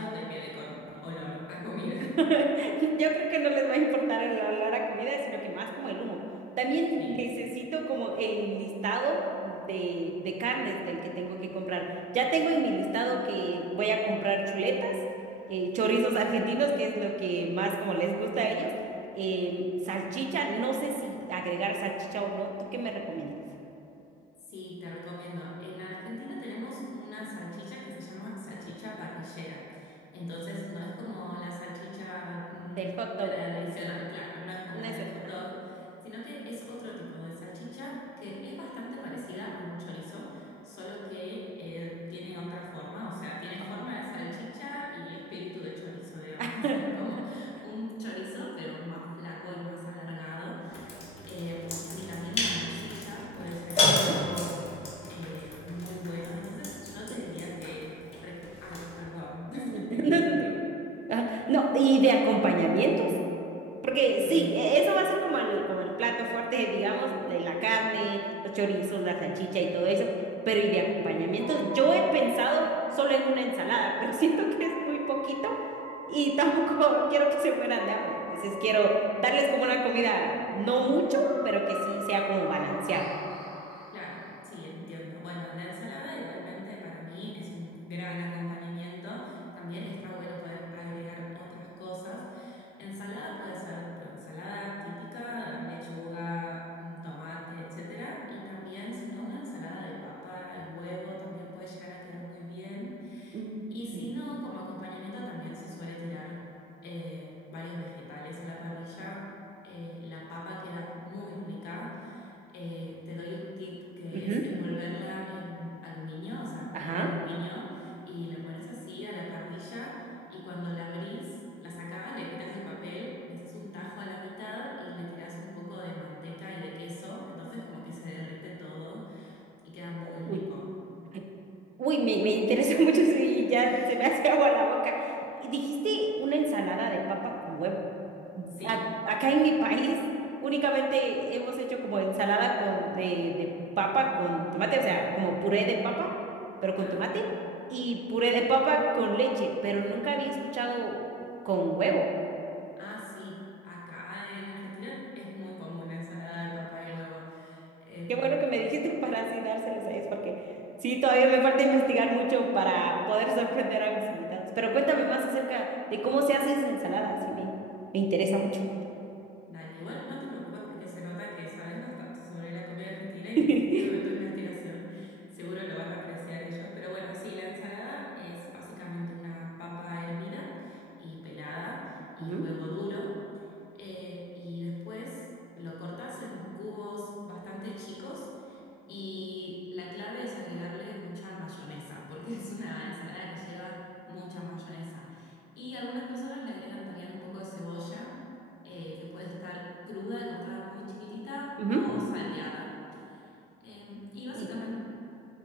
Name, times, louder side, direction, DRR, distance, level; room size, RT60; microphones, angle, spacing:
voice 1, 0.0-2.1 6.9-7.1 24.5-32.9 33.2-54.5 55.1-60.5 64.2-64.5 83.9-106.4 106.8-109.3 109.6-130.7 133.6-133.9 135.4-135.5 138.5-138.9 146.8-147.0 152.8-158.4 169.5-183.1 183.8-185.2 185.6-188.6 188.9-198.2 198.6-202.7 203.1-203.3 203.6-204.7, left 1 dB, 80° left, -4 dB, 0.9 m, -40 dB
voice 2, 2.2-6.2 6.6-11.9 12.1-15.0 15.5-18.7 19.1-23.3 32.8-33.3 34.8-35.1 46.4-46.8 53.8-54.1 59.6-60.5 61.1-63.1 63.8-70.1 70.5-75.6 76.1-83.1 103.3-103.6 114.1-114.4 116.7-117.1 130.3-130.4 131.1-131.2 131.8-135.1 135.4-137.8 138.4-138.8 139.1-140.0 140.4-146.1 146.6-147.3 147.7-151.0 151.4-152.1 158.1-160.4 160.8-167.5 167.9-168.6 173.4-173.9 182.2-182.4 201.6-202.0 204.4-204.5, right 3 dB, 45° right, 3 dB, 0.4 m, -27 dB
Shower faucet, 50.7-59.0, left 2 dB, 35° left, 0.8 m, -33 dB
sound 1, 71.4-84.4, equal, 5° right, 1.3 m, -41 dB
4.4 x 3.9 x 2.3 m, 2.9 s
cardioid pair, 110°, 17 cm